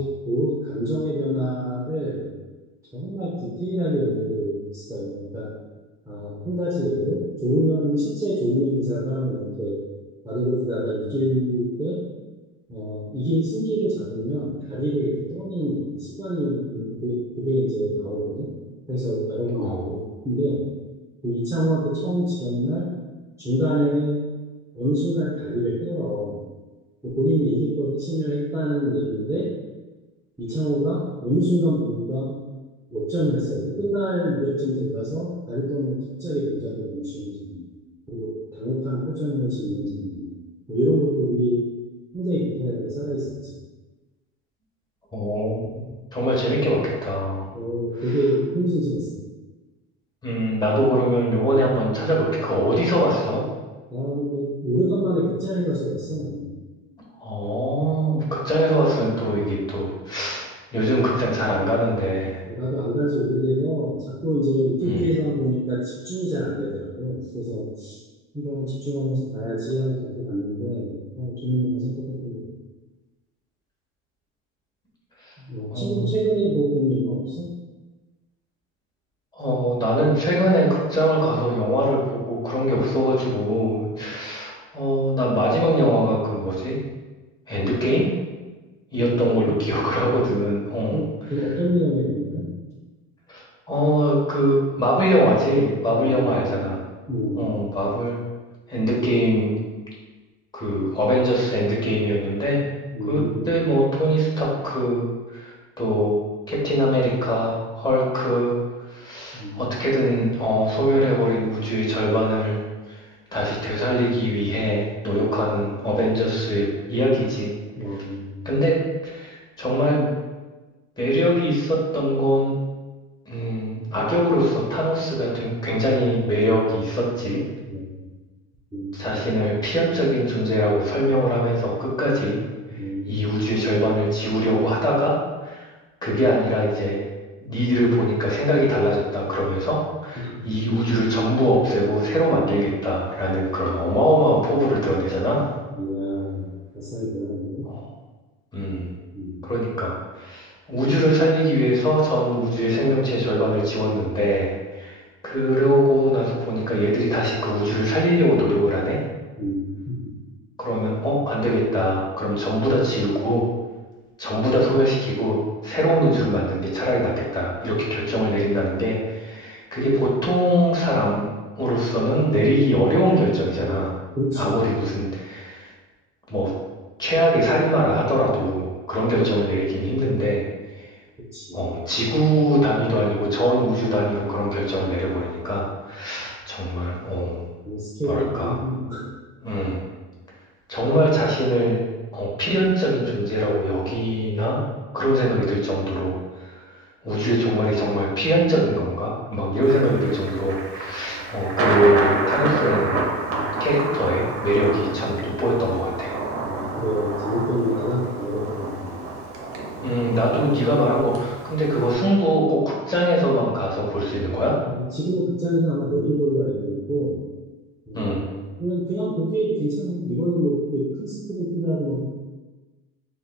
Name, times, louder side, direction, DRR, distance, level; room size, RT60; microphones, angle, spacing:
voice 1, 0.0-2.2 2.9-5.6 6.1-9.8 10.2-12.0 12.7-18.6 18.9-20.7 21.2-22.9 23.4-24.3 24.7-26.4 27.0-29.5 30.4-32.4 32.9-37.7 38.1-40.3 40.7-41.6 42.1-43.3 47.5-49.2 53.9-56.5 62.5-68.0 68.3-72.4 75.4-77.5 88.9-89.6 89.9-90.4 90.9-92.5 96.0-96.8 97.1-97.5 102.9-103.5 109.3-109.7 117.8-118.4 127.7-127.9 128.7-129.0 132.7-133.3 140.2-140.6 143.8-143.9 145.7-146.5 146.7-147.7 149.1-149.5 159.4-160.1 173.5-174.7 179.2-179.3 181.3-181.6 187.7-189.1 204.8-205.0 206.4-209.0 214.6-217.2 217.9-222.0, equal, 10° right, -8 dB, 0.8 m, -26 dB
voice 2, 45.1-45.8 46.1-47.5 50.2-53.4 57.2-60.4 60.7-62.4 64.8-65.0 75.7-76.1 79.3-86.8 87.5-88.1 88.9-91.0 93.3-96.8 97.3-98.2 98.7-99.6 100.5-102.6 103.0-106.2 106.5-108.5 108.9-112.6 112.9-113.0 113.3-117.5 117.9-118.0 118.4-118.8 119.0-120.1 121.0-122.5 123.3-127.4 128.9-132.4 132.7-132.8 133.1-135.7 136.0-137.0 137.4-145.5 147.6-147.9 148.5-148.9 149.4-159.0 160.6-163.4 164.2-171.3 171.6-173.9 174.4-175.7 176.3-176.5 177.0-180.5 180.8-180.9 181.5-187.4 188.0-188.6 189.4-189.8 190.7-191.8 192.1-194.6 194.9-196.8 197.0-203.0 203.6-206.2 209.8-214.6 217.9-218.2, equal, 15° left, -4 dB, 1.2 m, -22 dB
Thunder, 199.6-211.9, right 3 dB, 45° right, 0.8 m, -28 dB
6.4 x 2.7 x 2.2 m, 1.2 s
supercardioid pair, 130°, 30 cm